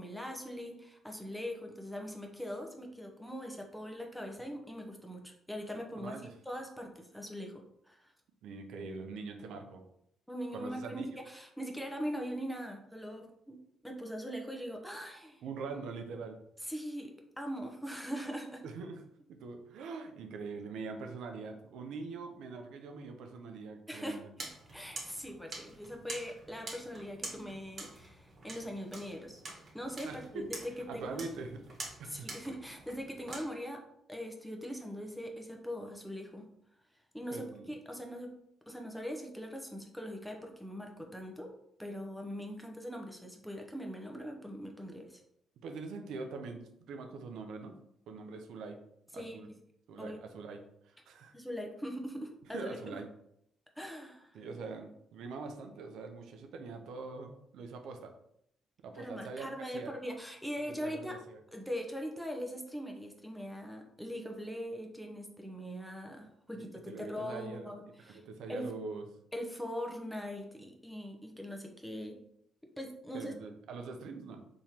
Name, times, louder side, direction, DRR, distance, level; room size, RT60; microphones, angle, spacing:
voice 1, 0.0-6.1 6.5-8.1 10.3-13.6 13.8-15.4 16.6-18.6 23.9-24.5 24.7-29.4 29.7-30.4 30.8-31.2 32.0-33.8 34.1-36.5 37.1-38.3 38.7-41.5 41.8-45.2 49.1-49.4 50.0-50.2 51.3-52.8 53.8-54.4 59.0-61.2 61.5-68.2 68.5-68.6 69.3-72.2 72.8-73.3, equal, ahead, 2 dB, 0.7 m, -41 dB
voice 2, 5.9-6.3 8.4-9.8 10.5-11.1 15.4-16.4 18.6-19.0 19.3-24.3 30.0-31.6 32.0-32.3 37.3-37.7 45.6-47.8 48.1-48.8 49.1-49.5 49.9-51.3 52.5-53.1 54.3-58.1 58.8-59.9 60.6-61.4 66.6-67.7 68.1-69.1 73.1-74.5, right 4 dB, 80° right, 5 dB, 0.5 m, -43 dB
sound 1, 24.4-33.4, right 2 dB, 45° right, 1.3 m, -47 dB
3.6 x 3.0 x 2.8 m, 0.75 s
cardioid pair, 90°, 0 cm